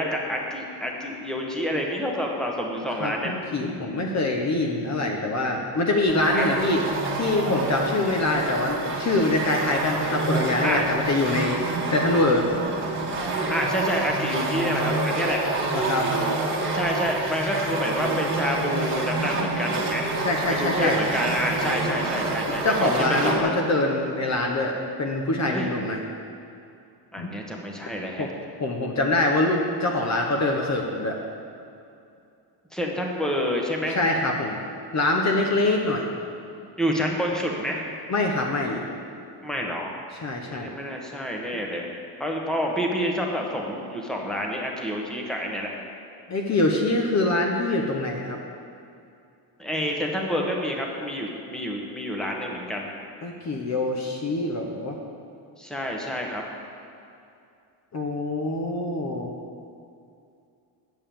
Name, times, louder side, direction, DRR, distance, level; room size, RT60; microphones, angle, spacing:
voice 1, 0.0-3.3 6.3-6.5 10.6-10.9 13.5-15.4 16.7-20.1 20.5-23.5 25.5-25.7 27.1-28.3 32.7-34.0 36.8-37.9 39.4-40.0 40.5-41.9 42.2-45.7 49.6-52.9 55.6-56.4, equal, ahead, -1 dB, 1.3 m, -28 dB
voice 2, 3.0-6.8 7.1-12.5 15.7-16.1 20.2-21.0 22.6-26.0 27.2-27.3 28.2-28.3 28.6-31.2 33.9-34.6 34.9-36.1 38.1-38.9 40.1-40.7 46.3-48.4 53.2-55.0 57.9-59.3, left 2 dB, 40° left, 1 dB, 0.9 m, -24 dB
sound 1, 6.1-23.4, right 2 dB, 25° right, 1.6 m, -27 dB
9.2 x 5.5 x 6.9 m, 2.5 s
cardioid pair, 110°, 44 cm